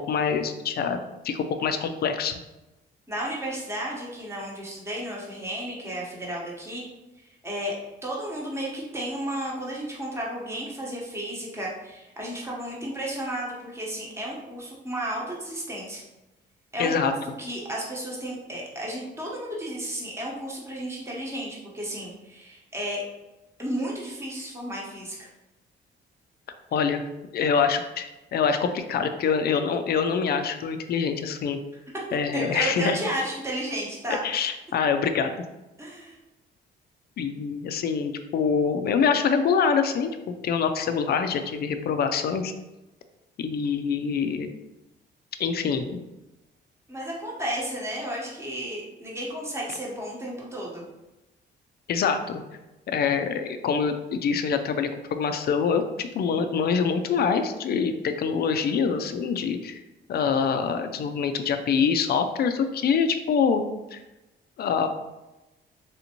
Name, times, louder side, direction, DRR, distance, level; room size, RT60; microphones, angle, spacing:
voice 1, 0.1-2.3 16.8-17.1 26.7-27.0 27.3-31.6 32.1-33.0 34.2-35.3 37.2-40.1 40.4-42.5 43.4-44.5 45.4-46.0 51.9-52.4 52.9-59.8 60.1-63.6 63.9-64.0 64.6-64.9, left 6 dB, 55° left, 8 dB, 0.4 m, -25 dB
voice 2, 3.1-6.8 7.2-7.7 8.0-16.0 16.7-23.0 23.6-25.3 32.1-34.5 35.8-36.2 46.9-50.8, right 1 dB, 15° right, -4 dB, 1.0 m, -33 dB
3.4 x 2.6 x 2.9 m, 1.0 s
cardioid pair, 90°, 20 cm